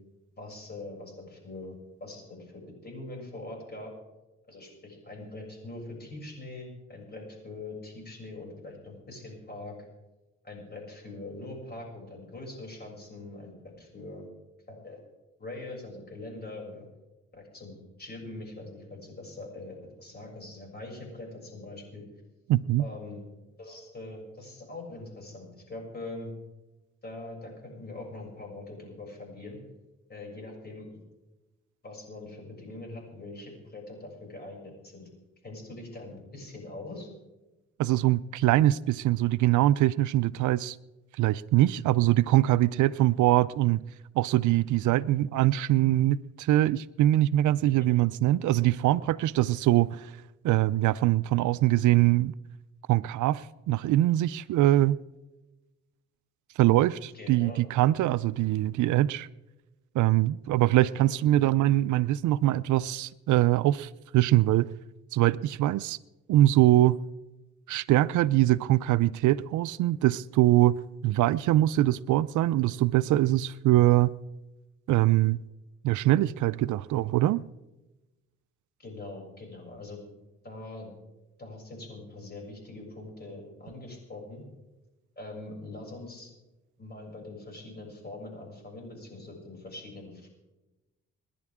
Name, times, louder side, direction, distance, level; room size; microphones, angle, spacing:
voice 1, 0.4-3.9 4.5-9.8 10.4-14.3 14.7-15.0 15.4-16.9 17.3-22.0 22.8-23.2 23.6-26.3 27.0-29.6 30.1-31.0 31.8-35.1 35.4-37.1 57.1-57.6 61.0-61.1 78.8-80.0 80.4-80.9 81.4-84.4 85.1-86.3 86.8-90.3, left 2 dB, 30° left, 6.8 m, -43 dB
voice 2, 22.5-22.8 37.8-40.8 41.2-43.8 44.1-50.1 50.4-52.3 52.9-55.0 56.6-59.3 59.9-64.7 65.1-66.0 66.3-67.0 67.7-70.7 71.0-74.1 74.9-75.4 75.8-77.4, right 15 dB, 80° right, 0.5 m, -23 dB
26.5 x 11.0 x 3.6 m
cardioid pair, 90°, 30 cm